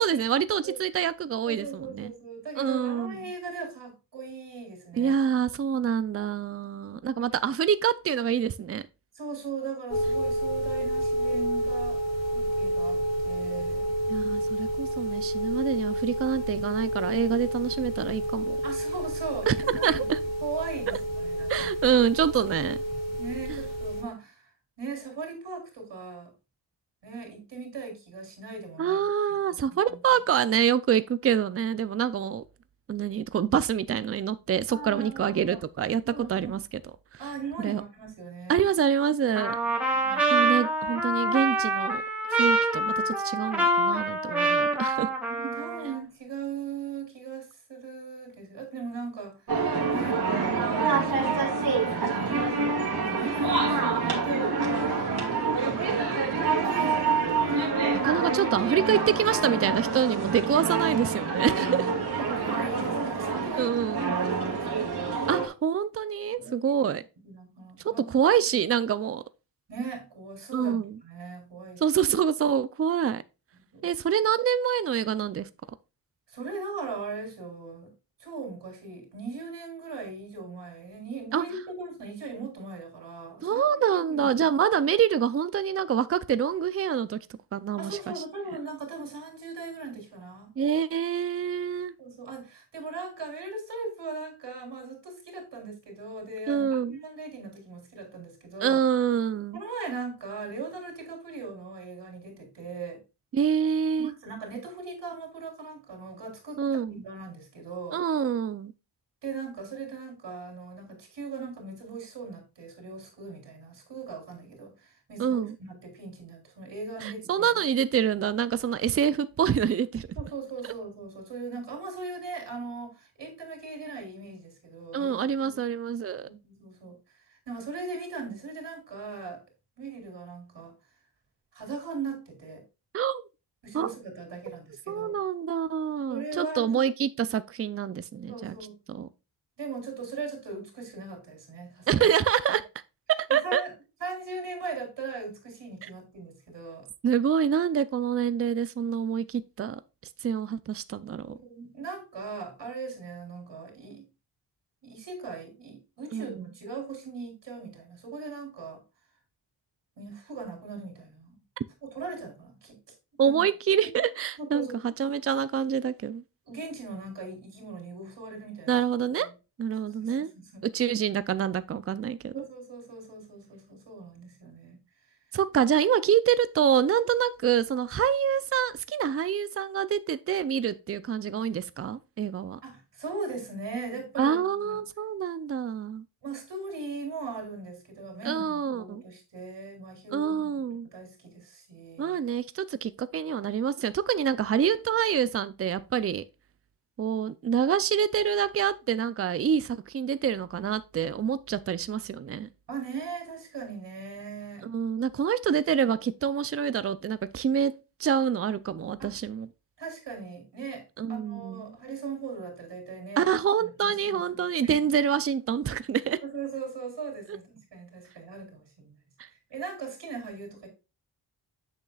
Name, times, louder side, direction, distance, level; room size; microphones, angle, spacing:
voice 1, 0.0-2.1 2.6-3.3 5.0-8.8 14.1-18.6 19.5-19.6 19.8-20.2 20.9-21.0 21.5-22.8 23.5-23.6 28.8-32.4 32.9-36.6 37.1-37.2 37.6-37.8 38.5-39.5 40.3-42.0 42.3-45.1 58.0-61.9 63.6-64.0 65.3-67.0 68.1-69.2 70.5-71.0 71.8-73.2 73.8-75.5 81.3-81.4 83.4-87.2 87.5-88.1 90.6-91.9 96.5-97.0 98.6-99.6 103.3-104.1 106.6-107.0 107.9-108.7 115.2-115.5 117.0-120.1 124.9-126.3 132.9-133.2 133.7-133.9 134.5-134.6 134.9-138.6 138.9-139.1 141.9-142.6 143.1-143.6 147.0-149.8 150.2-151.4 156.1-156.5 163.2-166.2 168.7-169.3 169.6-170.3 170.7-172.4 175.3-182.6 184.2-186.0 188.2-189.0 190.1-190.9 192.0-196.2 197.0-202.5 204.6-207.7 208.0-209.5 211.0-211.7 213.2-216.2 217.3-217.4, right 8 dB, 35° right, 0.4 m, -26 dB
voice 2, 1.5-5.1 9.2-12.0 12.3-13.9 18.6-20.1 20.4-22.0 23.2-24.5 24.8-26.3 27.0-29.4 29.9-30.0 34.7-35.6 36.0-36.6 37.2-38.7 39.3-39.5 39.9-40.3 45.3-49.4 49.9-52.6 53.0-55.4 55.8-57.7 61.9-63.9 64.2-65.3 66.4-68.1 69.7-71.8 73.7-73.9 76.3-77.9 78.2-84.5 87.8-90.5 92.0-98.8 99.5-103.0 104.0-108.0 109.2-117.5 120.2-125.6 126.2-127.0 127.5-129.4 129.8-130.7 131.5-132.6 133.6-135.2 136.1-136.9 138.3-138.8 139.6-142.1 143.3-143.7 144.0-146.9 151.3-154.1 154.8-158.8 160.0-161.4 161.8-162.8 163.2-163.4 163.8-163.9 164.4-164.8 166.4-168.8 169.9-170.6 172.3-174.8 182.6-184.8 186.2-190.5 190.9-192.2 202.7-204.7 209.0-209.1 209.8-210.8 211.1-214.8 216.2-218.9 219.5-220.7, right 4 dB, 80° right, 3.6 m, -39 dB
sound 1, 9.9-24.0, right 1 dB, 40° left, 2.7 m, -29 dB
Trumpet, 39.4-46.0, right 2 dB, 5° right, 1.9 m, -26 dB
sound 2, 49.5-65.5, right 5 dB, 65° right, 2.3 m, -27 dB
8.1 x 7.1 x 2.3 m
wide cardioid pair, 180°, 41 cm